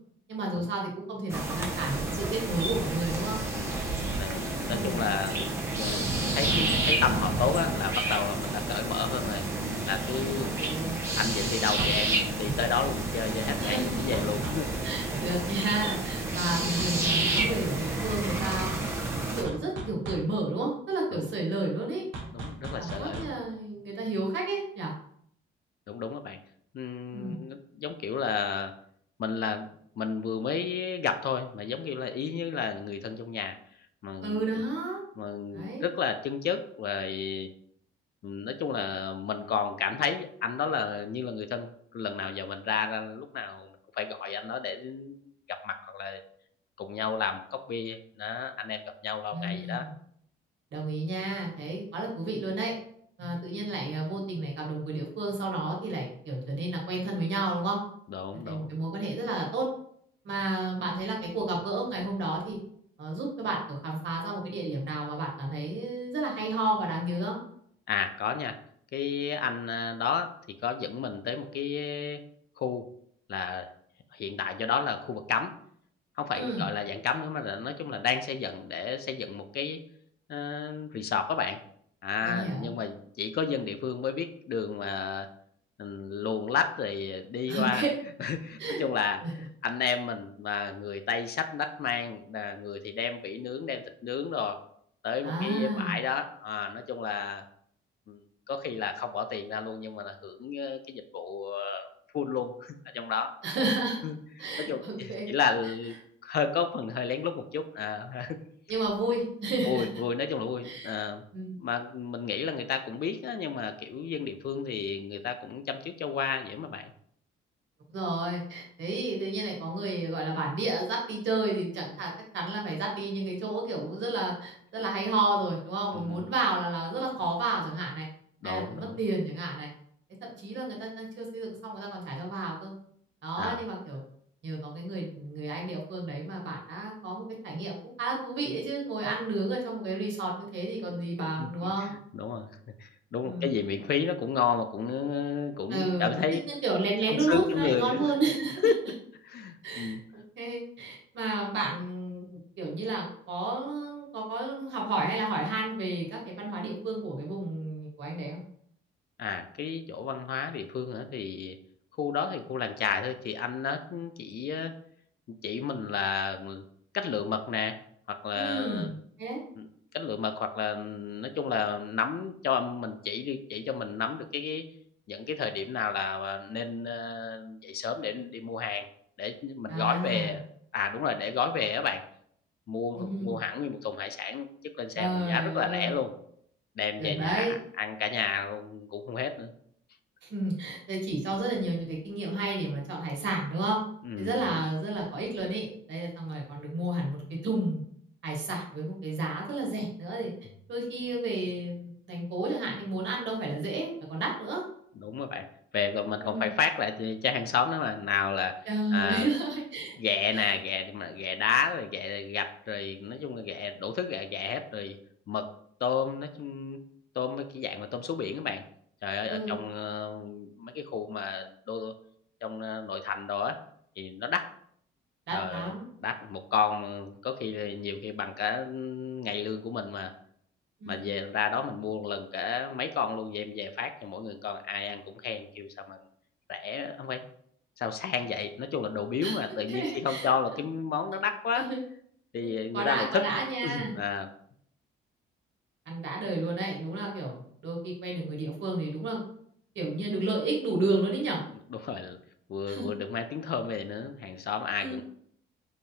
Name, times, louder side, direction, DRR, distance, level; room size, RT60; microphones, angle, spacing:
voice 1, 0.3-3.4 4.7-5.1 10.4-11.1 13.6-14.0 14.8-18.7 19.4-22.1 22.8-24.9 27.1-27.4 34.2-35.0 35.5-35.8 49.3-49.9 50.7-52.7 53.2-57.8 58.3-59.7 60.2-62.6 63.0-67.4 76.3-76.7 82.2-82.7 87.5-87.9 88.6-88.8 89.2-89.4 95.2-96.0 103.4-104.0 104.4-105.3 108.7-109.9 110.6-110.9 111.3-111.6 117.9-128.1 128.4-129.7 130.2-132.7 133.2-134.0 134.4-141.9 143.2-143.5 145.7-148.7 149.6-149.9 150.4-158.4 168.3-169.4 179.7-180.4 182.9-183.4 185.0-186.0 187.0-187.6 190.2-193.8 194.2-197.8 198.2-200.3 200.7-204.6 206.2-206.5 208.7-210.0 210.3-210.5 219.3-219.6 225.3-225.8 230.8-231.0 239.2-239.4 239.7-240.3 241.5-241.8 242.4-243.9 245.9-249.2 249.7-251.4 252.7-252.9 254.8-255.0, right 2 dB, 65° right, 0 dB, 1.4 m, -32 dB
sound 1, 1.3-19.4, right 2 dB, 15° right, 0.9 m, -30 dB
voice 2, 4.2-5.5 5.8-9.4 9.9-10.5 11.2-14.9 21.1-21.3 22.3-23.3 25.9-26.4 26.7-28.7 29.2-29.7 30.0-33.6 34.0-34.6 35.2-37.5 38.2-43.7 43.9-45.2 45.5-46.2 46.8-49.8 58.1-58.7 67.9-68.6 68.9-70.3 70.6-72.2 72.6-72.8 73.3-73.7 74.1-75.5 76.2-79.8 80.3-81.6 82.0-85.3 85.8-87.8 88.2-94.6 95.0-97.4 98.1-98.2 98.5-101.9 102.1-103.3 104.0-104.2 104.6-105.9 106.2-108.4 109.7-111.2 111.6-116.9 125.9-126.2 128.4-129.0 133.4-133.6 141.4-142.5 142.8-146.4 147.1-148.1 148.6-148.8 149.3-150.0 159.2-161.6 162.0-164.7 165.4-166.6 166.9-167.8 168.1-168.9 169.6-169.7 169.9-174.7 175.1-178.9 179.2-180.4 180.7-182.0 182.7-184.5 184.8-186.1 186.8-189.5 194.0-194.6 205.0-205.5 205.7-209.3 210.0-215.0 215.3-215.5 215.8-216.8 217.2-218.6 219.0-221.9 222.4-223.6 224.0-224.5 225.3-225.7 226.0-230.1 230.9-236.0 236.5-237.2 237.8-241.6 242.3-243.2 243.6-244.3 251.7-252.2 252.5-255.0, left 7 dB, 55° left, 9 dB, 0.5 m, -32 dB
sound 2, 6.1-8.9 11.8-12.1 14.1-14.7 16.8-17.1 17.4-17.7 19.4-20.4 22.1-23.4, right 2 dB, 85° right, 1.0 m, -34 dB
4.9 x 2.7 x 2.7 m, 0.64 s
cardioid pair, 90°, 20 cm